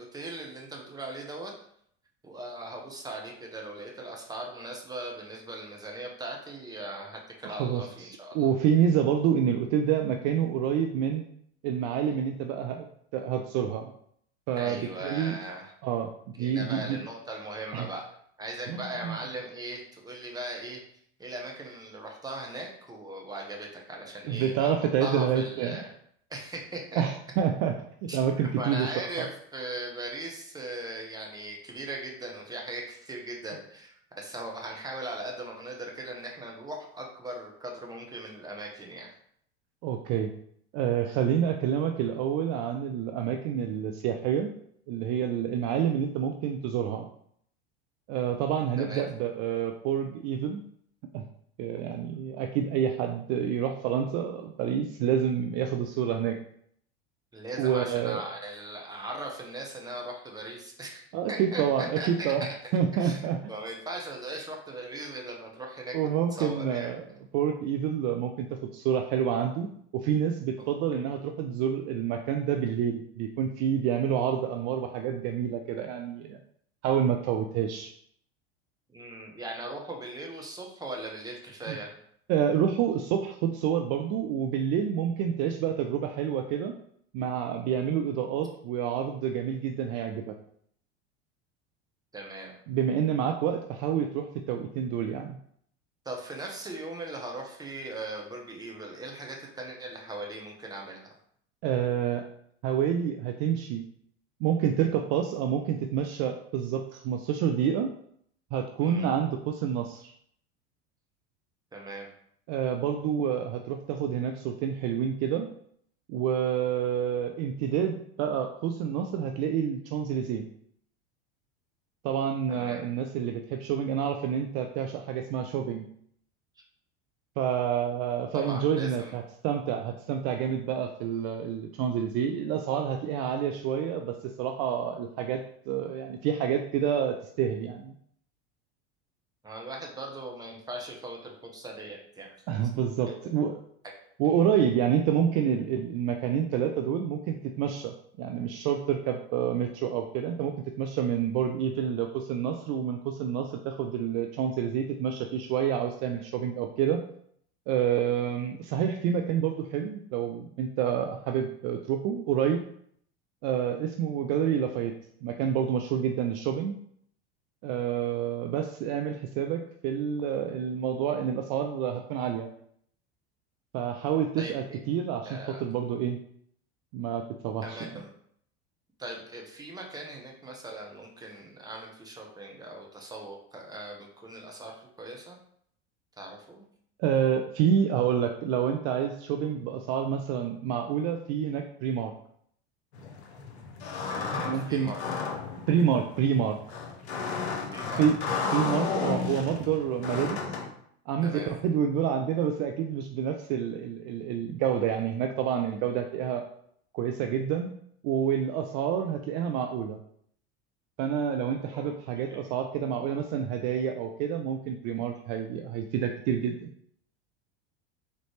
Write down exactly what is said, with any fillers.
الأوتيل اللي أنت بتقول عليه دوت، وهبص عليه كده لو لقيت الأسعار مناسبة بالنسبة للميزانية بتاعتي هتكل على الله فيه إن خلاص. شاء الله. وفي ميزة برضو ان الاوتيل ده مكانه قريب من المعالم اللي انت بقى هت- هتزورها، فبالتالي أيوه، اه دي جينا دي بقى دي للنقطة المهمة بقى، عايزك بقى يا معلم إيه تقول لي بقى إيه إيه الأماكن اللي رحتها هناك و- وعجبتك علشان إيه بتعرف تعد نحطها في لغاية ال كام؟ أماكن وأنا كتير بصراحة. عارف آه، باريس آه، يعني كبيرة جدا وفيها حاجات كتير جدا، بس هو هنحاول على قد ما نقدر كده إن إحنا نروح أكبر قدر ممكن من الأماكن يعني. أوكي. آه خليني أكلمك الأول عن الأماكن السياحية اللي هي المعالم اللي أنت ممكن تزورها. آه طبعا هنبدأ تمام. ببرج إيفل. آه يعني أكيد أي حد يروح فرنسا باريس لازم ياخد الصورة هناك. لازم عشان و أع- أعرف الناس إن أنا رحت باريس. آه، أكيد طبعا أكيد طبعا. ما ما ينفعش ما تبقاش رحت باريس غير لما تروح هناك وممكن وتتصور يعني. آه، بورك ايفل ممكن تاخد صورة حلوة عنده. وفي ناس بتفضل انها تروح تزور المكان ده بالليل، بيكون فيه بيعملوا عرض انوار وحاجات جميلة كده يعني. حاول ما تفوتهاش. أمم، يعني أروحه بالليل والصبح ولا بالليل كفاية؟ آه، روحوا الصبح خد صور برضو، وبالليل ممكن تعيش بقى تجربة حلوة كده. مع بيعملوا إضاءات وعرض جميل جدا هيعجبك. تمام. بما ان معاك وقت فحاول تروح في التوقيتين دول يعني. طب في نفس اليوم اللي هروح فيه آه، برج ايفل، ايه الحاجات التانية اللي حواليه ممكن اعملها؟ آه، حوالي هتمشي. ممكن تركب باص او ممكن تتمشى بالظبط خمستاشر دقيقة. هتكون امم. عند قوس النصر. تمام. آه برضو آه، هتروح تاخد هناك صورتين حلوين كده. وامتداد بقى قوس النصر هتلاقي الشانزليزيه. طبعا آه، تمام. الناس اللي بتحب شوبينج انا اعرف ان انت بتعشق حاجه اسمها شوبينج. ف طبعا فانجوي هناك، لازم. هتستمتع هتستمتع جامد بقى في الشانزليزيه. الاسعار هتلاقيها عاليه شويه بس الصراحه الحاجات آه، يعني في حاجات كده تستاهل يعني. هو الواحد برضو ما ينفعش يفوت الفرصة ديت يعني. بالظبط. وقريب يعني انت ممكن ال- ال- المكانين ثلاثة دول ممكن تتمشى. يعني مش شرط تركب آه، مترو او كده، انت ممكن تتمشى من برج ايفل لقوس النصر، ومن قوس النصر تاخد الشانزليزيه تتمشى فيه شوية عاوز تعمل شوبينج او كده. آم، صحيح في مكان برضو حلو لو انت حابب تروحه قريب. آه، اسمه جاليري لافايت، مكان برضو مشهور جدا للشوبينج. آه، بس اعمل حسابك في ال- الموضوع ان الاسعار هتكون عالية. فحاول طيب تسأل كتير عشان خاطر آه، برضو ايه ما تتسوحش يعني. تمام. طيب آه، في مكان هناك مثلا ممكن اعمل فيه شوبينج او تسوق آه، بتكون الاسعار فيه كويسة، تعرفوا؟ آه في هقول لك لو انت عايز شوبينج باسعار مثلا معقوله في هناك بري مارك. في ممكن. مارك. بري مارك بري مارك في مارك. بري بري مارك اه هو متجر ملابس. عامل زي تمام. توحيد والنور عندنا بس اكيد مش بنفس ال- ال- ال- الجوده يعني. هناك طبعا الجوده هتلاقيها كويسه جدا. والاسعار هتلاقيها معقوله. فانا لو انت حابب حاجات اوكي. اسعار كده معقوله مثلا هدايا او كده ممكن بري مارك هي... هيفيدك كتير جدا.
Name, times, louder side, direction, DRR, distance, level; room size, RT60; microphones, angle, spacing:
voice 1, 0.0-1.5 2.2-8.5 14.6-15.7 16.4-20.8 21.2-24.7 25.0-25.9 26.3-27.0 28.1-39.1 48.8-49.0 57.3-62.5 62.9-66.0 66.3-66.9 78.9-81.9 92.1-92.6 96.0-101.1 108.8-109.1 111.7-112.1 122.5-122.8 128.3-129.1 139.4-142.3 143.1-143.3 144.0-144.4 174.4-174.8 175.2-175.6 177.6-178.1 179.0-185.4 186.2-186.6 194.1-195.0 197.7-198.1 201.2-201.5 211.7-212.0 212.2-212.5, right 2 dB, 10° right, 1 dB, 1.0 m, -39 dB
voice 2, 7.4-11.2 11.6-12.9 13.1-13.9 14.5-15.4 15.8-16.1 16.4-17.0 17.7-17.9 18.7-19.1 24.2-25.8 27.0-27.7 28.0-28.9 29.2-29.3 39.8-40.3 40.7-44.5 44.9-47.1 48.1-50.6 51.1-51.2 51.6-56.4 57.6-58.2 61.1-62.5 62.7-63.4 65.9-67.0 67.3-68.5 68.7-69.7 69.9-76.4 76.8-77.9 81.7-81.8 82.3-86.7 87.1-90.3 92.7-95.4 101.6-102.2 102.6-103.8 104.4-107.9 108.5-110.1 112.5-115.5 116.1-120.5 122.0-125.9 127.4-137.9 142.5-143.6 144.2-157.0 157.7-162.6 163.4-164.9 165.2-166.7 167.6-172.5 173.7-176.2 176.9-177.8 187.0-192.1 194.3-194.9 195.7-196.6 198.0-198.2 198.5-200.5 201.1-206.4 206.9-207.7 208.0-210.0 211.0-216.7, right 9 dB, 50° right, 5 dB, 0.4 m, -28 dB
sound 1, 192.9-200.7, left 5 dB, 90° left, 0.7 m, -33 dB
3.8 x 3.2 x 3.2 m, 0.65 s
hypercardioid pair, 85°, 32 cm